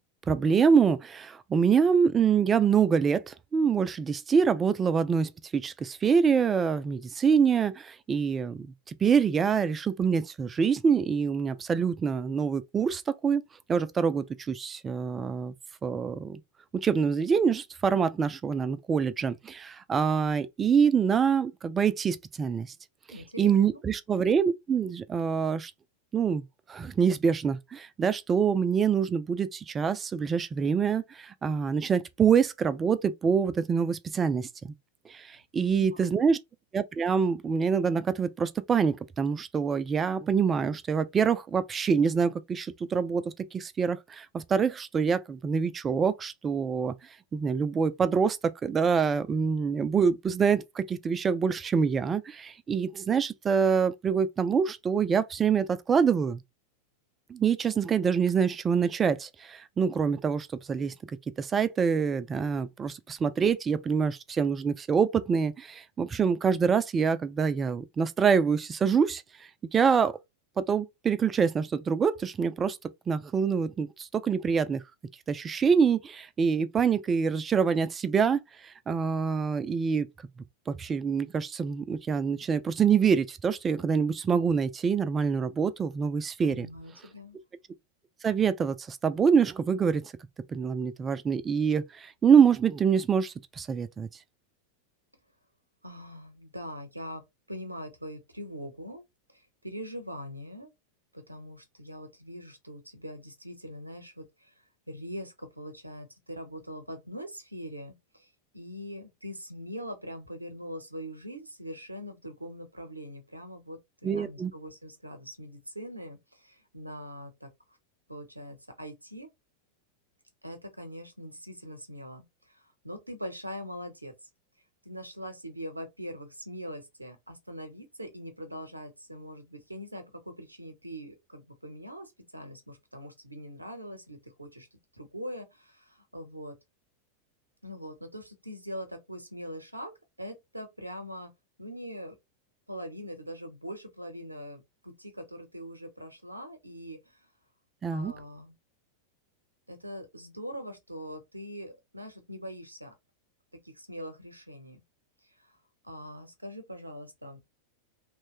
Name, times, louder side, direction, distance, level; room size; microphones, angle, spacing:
voice 1, 0.3-13.4 13.7-15.5 15.8-16.4 16.7-22.7 23.4-25.7 26.1-34.5 35.1-36.4 36.7-43.2 43.5-47.0 47.3-56.4 57.3-60.9 61.4-69.2 69.7-70.2 70.6-72.8 73.1-74.8 75.3-80.1 80.7-86.7 88.2-90.0 90.5-94.1 114.0-114.5 147.8-148.1, right 6 dB, 20° right, 0.3 m, -25 dB
voice 2, 23.1-23.8 35.6-36.3 86.4-87.4 95.8-99.0 99.3-100.7 101.1-104.5 104.9-108.3 108.5-117.5 118.1-119.3 120.4-124.1 124.8-134.7 134.9-136.5 137.6-139.9 140.2-141.3 141.6-142.2 142.7-147.2 147.9-148.5 149.7-152.9 153.6-154.8 155.4-155.5 155.8-157.4, equal, 85° right, 0.7 m, -42 dB
2.9 x 2.1 x 2.8 m
figure-of-eight pair, 90°, 0 cm